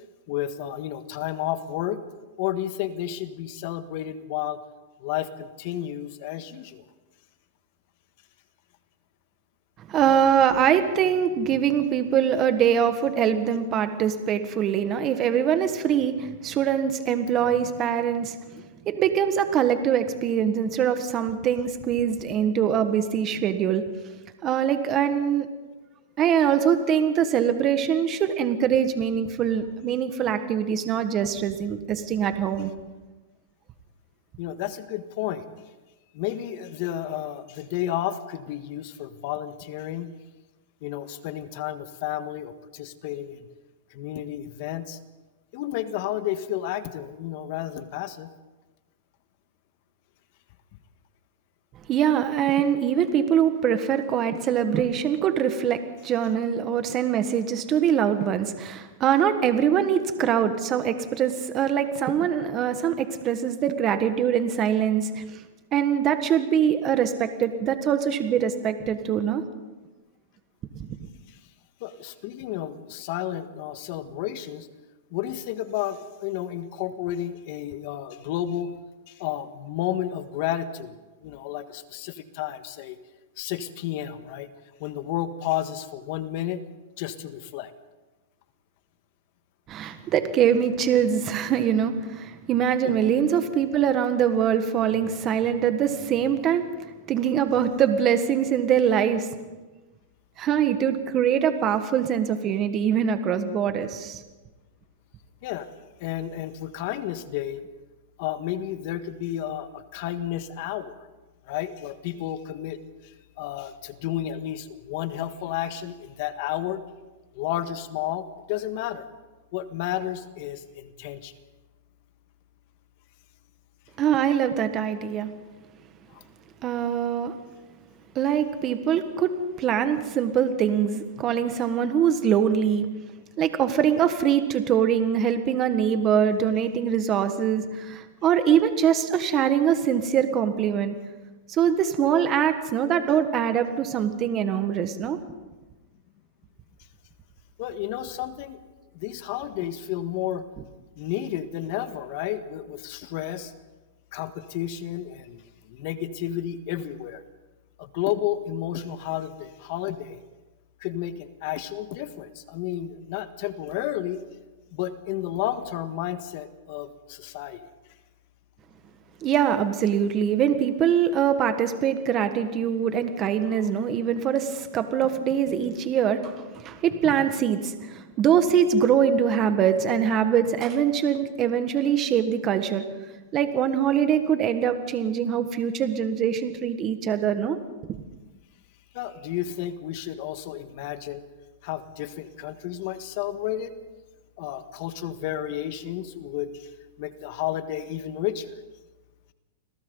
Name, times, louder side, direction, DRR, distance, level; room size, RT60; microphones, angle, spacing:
voice 1, 0.3-2.0 2.4-4.6 5.0-6.8 27.2-27.3 34.4-35.4 36.1-40.1 40.8-43.4 43.9-45.0 45.5-48.3 71.8-74.7 75.1-78.7 79.1-81.0 81.2-83.0 83.4-84.5 84.8-86.6 87.0-87.7 92.8-92.9 105.4-105.7 106.0-107.6 108.2-110.9 111.5-112.8 113.4-116.8 117.3-119.0 119.5-121.3 147.6-148.6 148.9-150.4 151.0-153.5 154.1-155.4 155.7-157.2 157.8-160.2 160.8-164.2 164.7-167.6 173.4-173.7 188.9-191.2 191.6-193.7 194.4-196.7 197.0-198.5, left 12 dB, 55° left, 10 dB, 1.6 m, -31 dB
voice 2, 9.9-23.9 24.4-25.5 26.2-32.7 51.9-65.4 65.7-69.4 70.7-70.9 89.7-96.6 97.1-99.3 100.4-104.2 124.0-125.3 126.6-127.3 128.1-132.8 133.4-140.9 141.5-145.2 169.2-182.9 183.3-187.6 187.9-188.0, right 8 dB, 30° right, 8 dB, 1.6 m, -23 dB
30.0 x 21.5 x 4.0 m, 1.2 s
hypercardioid pair, 140°, 0 cm